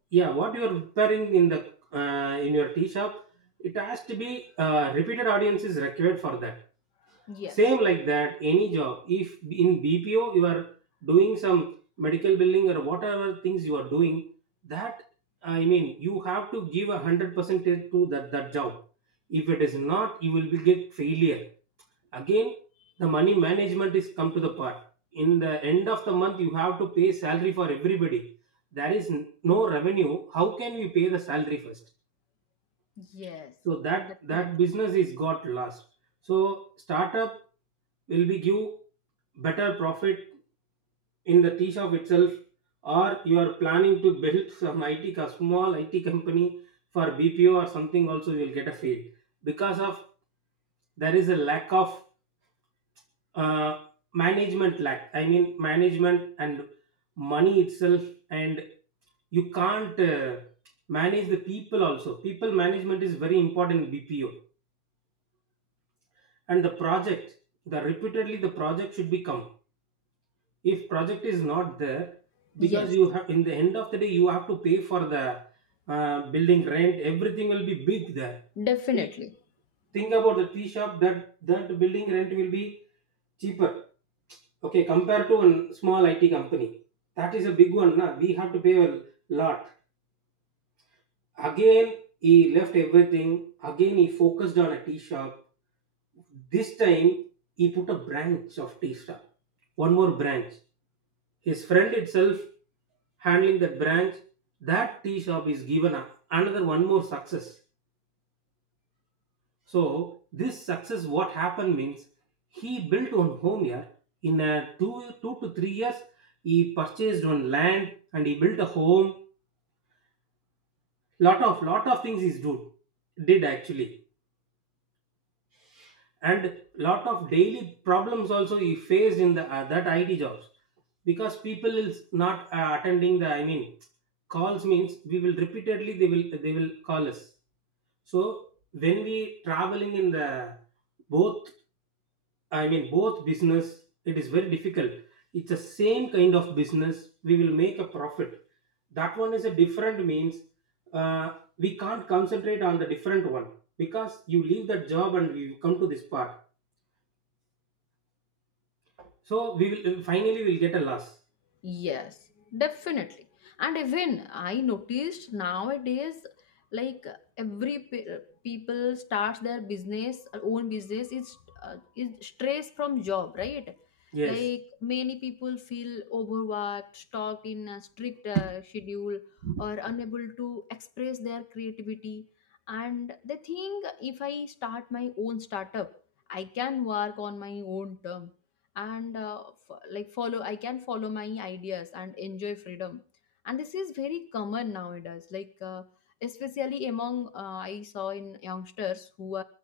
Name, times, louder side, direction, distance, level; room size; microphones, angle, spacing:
voice 1, 0.1-3.2 3.6-6.6 7.6-10.7 11.0-11.7 12.0-14.2 14.7-15.0 15.4-18.8 19.3-21.5 22.1-22.6 23.0-24.8 25.1-28.2 28.7-31.8 33.7-35.8 36.3-36.6 36.9-37.4 38.1-38.8 39.4-40.2 41.3-42.4 42.8-46.5 46.9-49.0 49.4-50.0 51.0-52.0 53.3-53.8 54.1-56.7 57.2-58.7 59.3-60.4 60.9-64.3 66.5-67.2 67.7-69.5 70.6-72.1 72.6-75.4 75.9-78.4 78.9-79.0 79.9-82.8 83.4-83.8 84.3-86.7 87.2-89.0 89.3-89.7 91.4-95.4 96.3-97.2 97.6-99.2 99.8-100.5 101.5-102.4 103.2-104.2 104.6-107.6 109.7-112.0 112.5-113.9 114.2-116.0 116.4-119.2 121.2-122.6 123.2-123.9 125.7-125.9 126.2-130.4 131.1-133.7 134.3-137.3 138.1-138.5 138.7-140.6 141.1-141.4 142.5-143.8 144.1-145.0 145.3-148.3 148.9-150.4 150.9-153.5 153.8-156.3 159.3-161.1 174.1-174.4 178.3-178.4 179.4-179.5, right 6 dB, 50° right, 2.1 m, -25 dB
voice 2, 7.3-7.6 33.0-33.5 34.0-34.5 72.6-72.9 78.6-79.3 161.6-162.2 162.5-166.3 166.7-173.8 174.2-179.2 179.6-182.3 182.7-185.9 186.3-188.3 188.7-193.0 193.4-195.9 196.2-199.4, left 7 dB, 65° left, 1.7 m, -33 dB
22.5 x 15.0 x 4.2 m
omnidirectional pair, 2.1 m